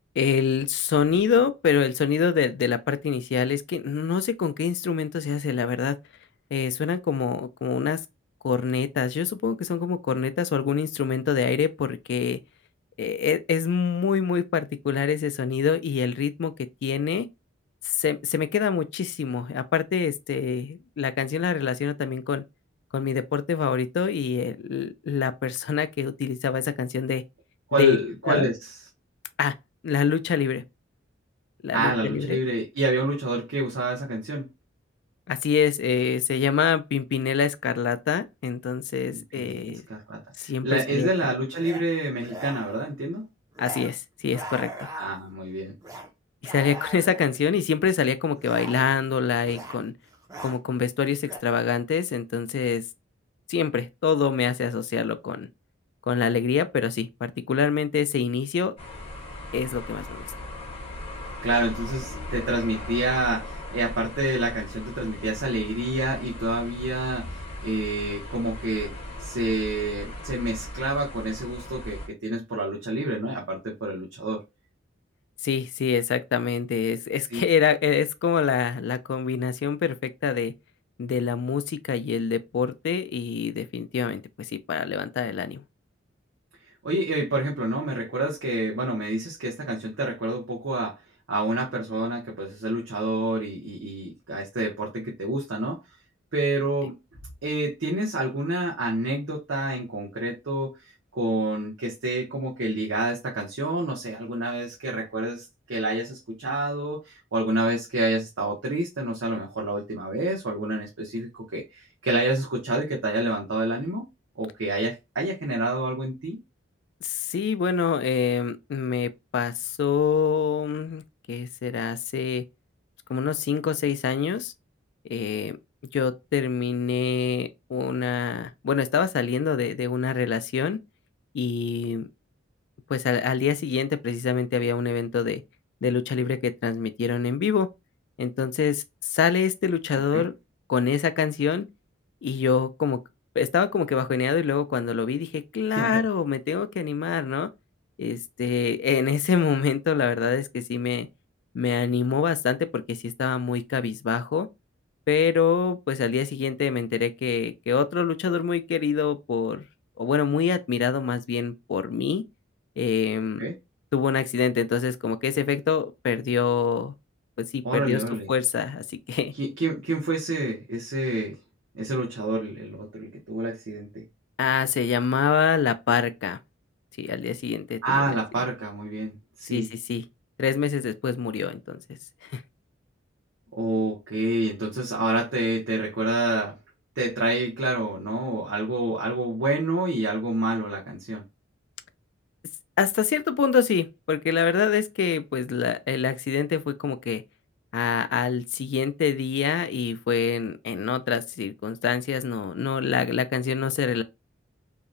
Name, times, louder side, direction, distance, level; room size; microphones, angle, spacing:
voice 1, 0.2-6.0 6.5-8.0 8.4-12.4 13.0-16.5 16.8-17.3 18.0-22.4 22.9-27.2 27.8-28.0 28.2-28.5 29.4-29.5 29.8-30.6 31.6-32.4 35.3-39.8 40.4-41.1 43.6-44.9 46.4-49.9 50.4-52.8 53.5-55.5 56.1-58.7 59.5-60.2 75.4-80.5 81.0-84.2 84.5-85.6 117.0-121.0 121.3-122.4 123.1-124.5 125.1-125.6 125.9-130.8 131.3-132.1 132.9-135.4 135.8-137.7 138.2-138.8 139.1-140.3 140.7-141.6 142.2-143.0 143.4-147.5 148.0-151.1 151.5-154.5 155.1-159.6 160.0-162.2 162.8-163.4 163.9-166.9 167.5-168.0 168.3-169.3 174.4-176.4 177.0-178.0 179.5-180.0 180.4-181.8 182.2-182.4 192.8-197.2 197.7-204.0, left 7 dB, 60° left, 0.3 m, -25 dB
voice 2, 27.7-28.7 31.7-34.5 39.1-43.3 44.9-45.7 61.4-67.3 67.6-68.9 69.2-74.4 77.3-77.4 86.8-91.0 91.3-95.8 96.3-97.0 97.4-100.7 101.1-114.0 114.4-116.4 140.1-140.2 145.7-146.0 163.4-163.5 167.6-168.3 169.4-171.4 171.7-174.0 177.8-179.7 183.5-186.6 187.0-191.2, right 1 dB, 80° right, 0.7 m, -28 dB
sound 1, 39.6-39.7 41.5-41.8 42.2-42.9 43.5-43.9 44.2-45.3 45.8-46.1 46.4-47.4 48.4-49.1 49.4-49.8 50.1-50.6 51.2-51.4, right 1 dB, 20° right, 0.4 m, -39 dB
sound 2, 58.8-72.1, left 1 dB, 30° left, 0.7 m, -38 dB
2.7 x 2.0 x 2.4 m
head